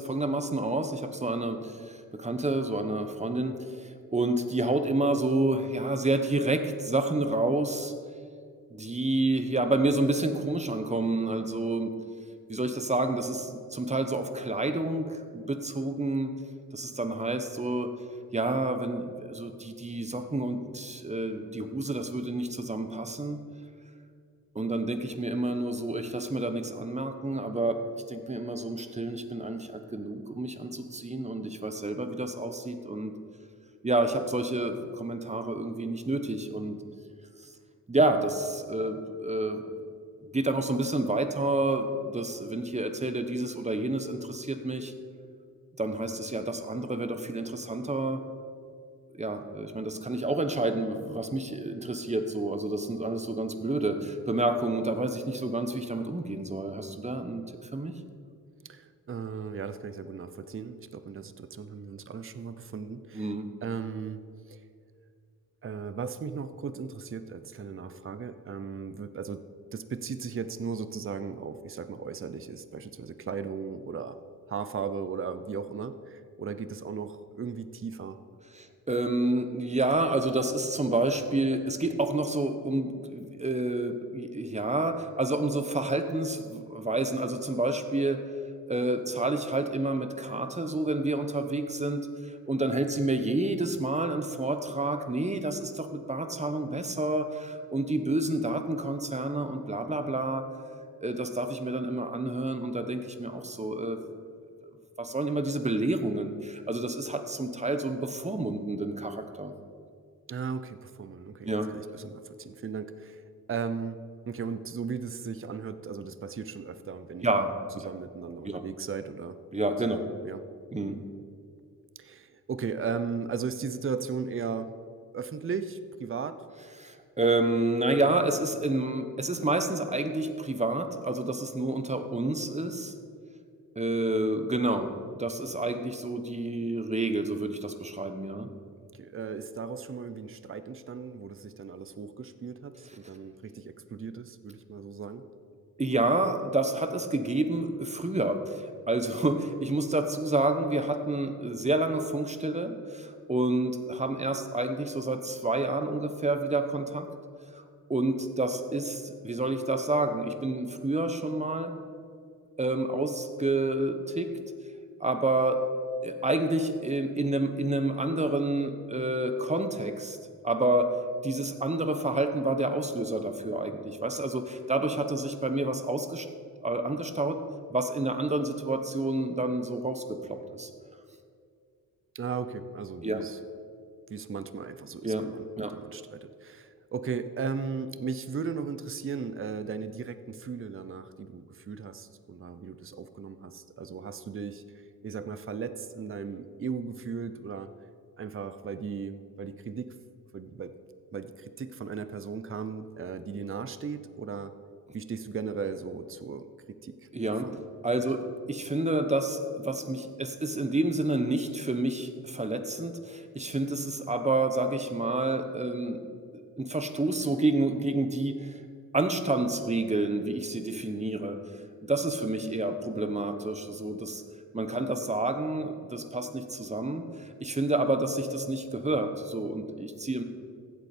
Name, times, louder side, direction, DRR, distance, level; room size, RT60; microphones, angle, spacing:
voice 1, 0.0-7.9 8.7-12.0 12.5-16.3 16.7-17.9 18.3-23.4 24.5-27.8 28.1-33.1 33.8-36.8 37.9-39.6 40.2-44.9 45.8-48.2 49.1-57.4 57.7-57.9 63.1-63.5 78.5-88.2 88.7-100.4 101.0-104.0 104.6-104.7 105.0-109.5 111.4-111.7 117.2-117.5 118.4-118.6 119.5-120.0 120.7-121.0 126.8-132.9 133.8-138.5 145.8-157.1 157.5-157.6 157.9-161.7 162.6-164.3 165.0-165.6 166.0-170.2 170.4-170.9 171.2-176.3 176.6-177.4 177.7-180.7 183.0-183.2 185.0-185.2 185.6-185.7 207.1-207.4 207.8-208.2 208.5-216.0 216.6-218.6 218.9-221.4 221.9-224.2 224.5-230.2, right 2 dB, 20° right, 8 dB, 0.9 m, -29 dB
voice 2, 58.7-63.3 63.6-64.2 64.5-64.6 65.6-69.4 69.7-74.2 74.5-78.2 110.3-113.2 113.5-114.0 114.3-117.4 117.7-119.4 119.8-120.4 122.0-124.7 125.1-126.4 127.8-128.1 138.9-145.2 182.1-183.4 184.1-194.6 195.0-197.7 198.2-199.9 200.3-200.7 201.1-204.5 204.9-206.5 206.8-206.9 207.4-207.6 208.0-208.1, right 6 dB, 35° right, 12 dB, 0.6 m, -36 dB
15.0 x 8.2 x 4.4 m, 2.3 s
wide cardioid pair, 95°, 36 cm